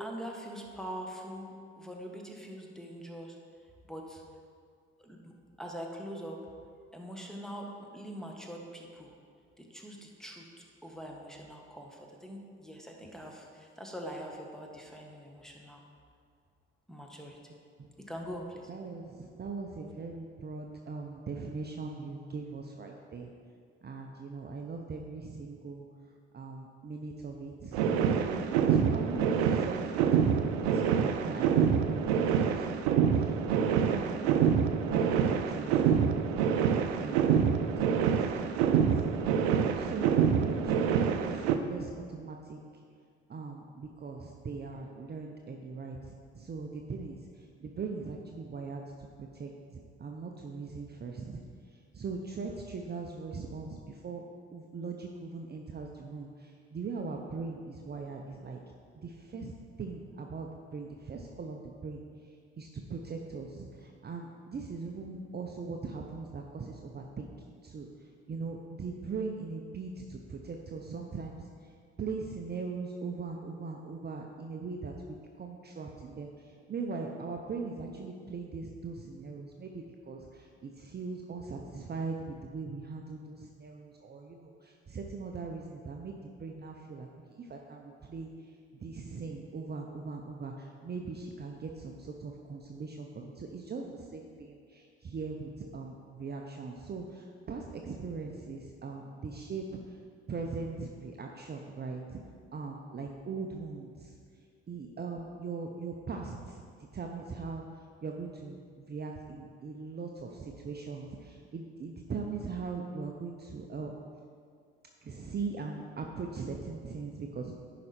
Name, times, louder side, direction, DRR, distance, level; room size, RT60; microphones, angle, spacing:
voice 1, 0.0-3.4 3.8-4.2 5.0-5.2 5.6-6.4 6.9-9.1 9.6-15.8 16.9-17.4 18.0-18.7, equal, ahead, 0 dB, 1.5 m, -43 dB
voice 2, 18.7-23.3 23.8-25.9 26.3-32.6 32.9-36.2 36.5-39.1 39.7-42.6 43.3-54.2 54.5-58.6 58.9-100.0 100.3-102.2 102.5-104.2 104.7-114.0 115.0-117.7, right 4 dB, 30° right, 1 dB, 0.8 m, -40 dB
sound 1, 27.7-41.6, right 7 dB, 75° right, 0.6 m, -26 dB
10.5 x 5.1 x 4.3 m, 2.1 s
hypercardioid pair, 50°, 31 cm